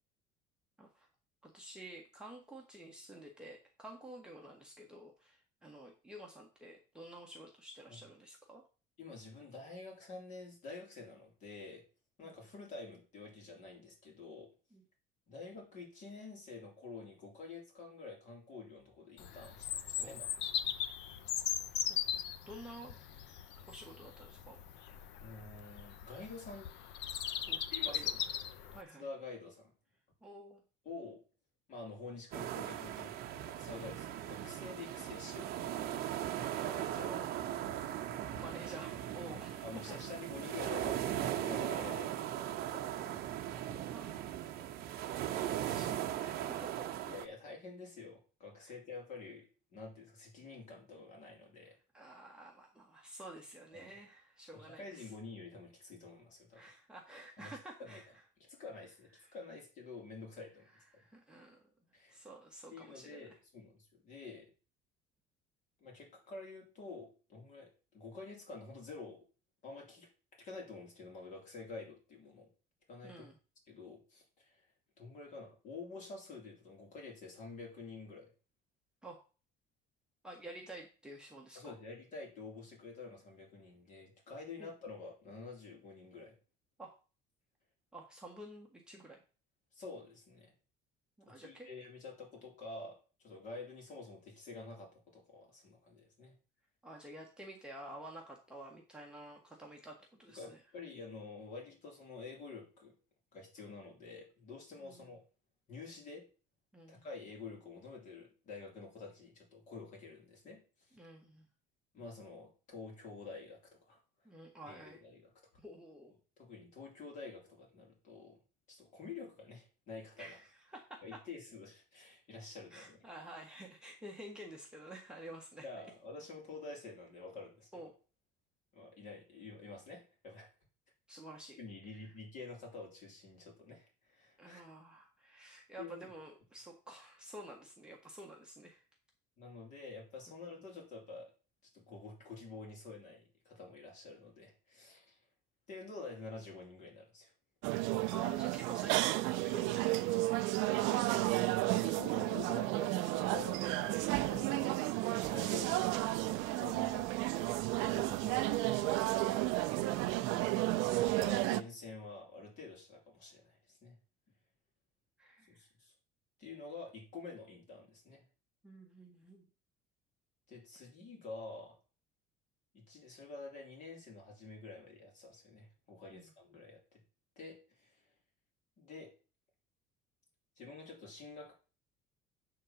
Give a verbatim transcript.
あ、私、観光地に住んでて、観光業なんですけど、あの、ゆうまさんってどんなお仕事してらっしゃるんですか？今自分大学さんねん、大学生なので、なんかフルタイムってわけじゃないんですけど、うん。大学いちねん生の頃にごかげつかんぐらい観光業のところでインターンしてましたね、まず。ほうほう。どんなお仕事だったんですか？うーん、ガイドさんって言います。ガイド。はいはい。ツアーガイドさんおー。を、まあ、あの、訪日観光客のツアーガイドさんを育成で育成しようっていうマネージャーを、マネージャー。おー。あの、下下にごにんぐらいいるんですけど、いやいや、大変ですよ。学生ってやっぱり、なんていうんですか、責任感とかがないので、ああ、まあまあまあ、そうですよね。しょうがない社会人です。ごにんより多分きついと思いますよ、多分。あ、きつくはないかな。きつくはないですね。きつくはないですけど、めんどくさいと思います、多分。っうん。そう、そうかていうもしれない。ので、そうなんですよ。で、まあ、結果から言うと、どんぐらい、ごかげつかんで本当ゼロ、あんまり聞聞かないと思うんですけど、まだ学生ガイドっていうものを聞かないと思うんでうん。すけど、どんぐらいかな。応募者数で言うとごかげつでさんびゃくにんぐらい。あ、あ、やりたいっていう人ですあ、そうです。か？やりたいって応募してくれたのがさんびゃくにんで、ガイドになったのがななじゅうごにんぐらい。あ、あ、さんぶんのいちぐらい。そうですね。途あ、じゃあけ、中で辞めちゃった子とか、ちょっとガイドにそもそも適性がなかった子とかはそんな感じですね。あ、じゃあやってみて、あ、合わなかったわ、みたいな方もいたってことでやすね。っぱり、あの、割とその英語力が必要なので、どうしてうん。もその入試でうん。高い英語力を求めている大学の子たちにちょっと声をかけるんですね。うん。まあその東京大学とか、うん。あ、慶応はい。大学とか、おお。特に東京大学とかになると、ちょっとコミュ力がね、ない方が一定数いらっしゃるので、あ、はい。偏見ですけどね。ありますね。じゃあ、はい。私も東大生なんでわかるんですけど、お、まあ、いない、い、いますね。やっぱり、素晴らし特い。に理、理系の方を中心にちょっとね。ああ。やっぱでも、で、そっか。そうなんですね。やっぱそうなんですね。なので、やっぱりそうなると、ちょっとやっぱ、ちょっとご、ごご希望に添えない方もいらっしゃるので、っていうのと、大体ななじゅうごにんぐらいになるんですよ。あ、じゃあ結構最初からじゅうごにんで変遷はある程度したかもしれないですね。そうそうそう。っていうのがいっこめのインターンですね。うんうんで、次が、一年、それが大体にねん生の初めぐらいまでやってたんですよね。5うん。ヶ月間ぐらいやってって、で、自分がちょっと進学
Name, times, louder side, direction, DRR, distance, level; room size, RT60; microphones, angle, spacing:
voice 1, 1.4-8.6 14.7-14.8 20.0-20.2 21.9-23.0 23.7-24.6 27.5-27.6 27.9-28.1 28.7-29.1 30.2-30.6 36.9-37.3 38.4-40.0 43.9-44.4 44.9-46.9 48.7-48.8 51.9-55.1 56.5-58.1 59.2-59.3 60.7-61.6 62.1-63.3 73.0-73.3 79.0-79.2 80.2-81.7 84.6-84.7 86.8-87.0 87.9-89.2 91.2-91.7 96.8-100.6 104.8-105.2 106.7-107.0 110.9-111.5 114.2-115.0 115.6-116.1 120.2-121.2 122.7-125.7 127.7-127.9 131.1-131.6 134.4-138.8 148.1-150.4 165.2-165.6 168.6-169.5 176.1-176.3, right 1 dB, 5° right, -1 dB, 1.2 m, -51 dB
voice 2, 9.0-11.8 12.2-14.5 15.3-20.3 25.2-26.7 27.7-28.3 29.0-29.7 30.8-31.2 31.7-37.2 37.5-37.7 39.6-43.3 45.0-45.5 47.0-51.7 53.7-54.0 54.5-56.7 57.4-58.0 58.4-60.7 61.9-62.3 62.7-64.5 65.8-69.3 69.6-70.1 70.4-72.5 72.9-73.3 73.7-74.7 75.0-78.3 81.5-86.4 89.7-90.5 91.3-96.3 100.3-102.9 103.3-105.2 105.7-106.3 106.9-110.6 110.9-111.0 111.9-114.0 114.7-115.3 116.4-118.4 118.7-120.4 121.0-123.0 125.6-127.9 128.7-130.5 131.6-134.6 135.8-136.1 139.4-141.3 141.7-145.2 145.7-147.3 150.6-154.8 155.1-155.9 156.3-157.5 157.9-159.2 160.8-164.0 165.5-165.9 166.4-168.2 170.5-171.7 172.7-177.0 177.4-178.0 178.8-179.1 180.6-181.5, left 3 dB, 40° left, 0 dB, 3.4 m, -49 dB
Bird vocalization bird call bird song, 19.2-28.8, left 10 dB, 70° left, 0.7 m, -38 dB
Felixstowe beach waves very close spray stereo, 32.3-47.2, right 11 dB, 55° right, 0.9 m, -38 dB
sound 1, 147.6-161.6, right 18 dB, 80° right, 0.6 m, -32 dB
8.6 x 3.8 x 7.0 m, 0.36 s
cardioid pair, 160°, 19 cm